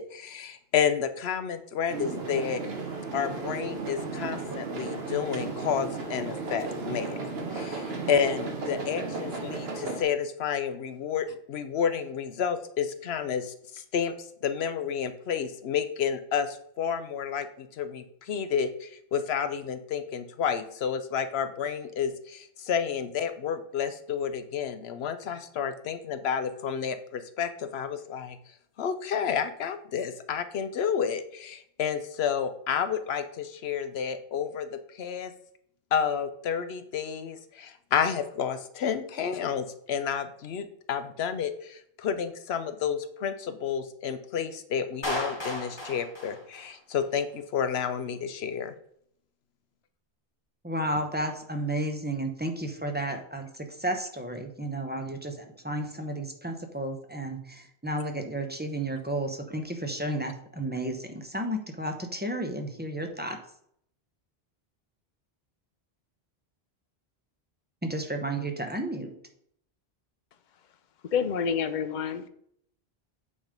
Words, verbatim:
And the common thread is that our brain is constantly doing cause and effect math. And the actions lead to satisfying reward rewarding results is kind of stamps the memory in place, making us far more likely to repeat it without even thinking twice. So it's like our brain is saying that worked, let's do it again. And once I start thinking about it from that perspective, I was like, okay, I got this, I can do it. And so I would like to share that over the past uh, thirty days, I have lost ten pounds, and I've u- I've done it putting some of those principles in place that we learned in this chapter. So thank you for allowing me to share. Wow, that's amazing. And thank you for that um, success story. You know, while you're just applying some of these principles and now look at you're achieving your goals. So thank you for sharing that. Amazing. So I'd like to go out to Terry and hear your thoughts. And just remind you to unmute. Good morning, everyone.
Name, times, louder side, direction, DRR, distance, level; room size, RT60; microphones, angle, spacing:
voice 1, 0.0-2.6 3.1-7.2 7.5-14.1 14.4-28.4 28.8-35.3 35.9-48.7, left 7 dB, 80° left, 10 dB, 0.9 m, -30 dB
sound 1, 1.9-10.0, right 3 dB, 70° right, 1.2 m, -34 dB
Clapping, 45.0-47.1, left 1 dB, 25° left, 1.3 m, -35 dB
voice 2, 50.6-63.4 67.8-69.1, right 1 dB, 10° right, 5 dB, 0.8 m, -32 dB
voice 3, 71.1-72.3, left 7 dB, 50° left, 11 dB, 0.7 m, -28 dB
8.6 x 3.6 x 5.1 m, 0.68 s
omnidirectional pair, 1.1 m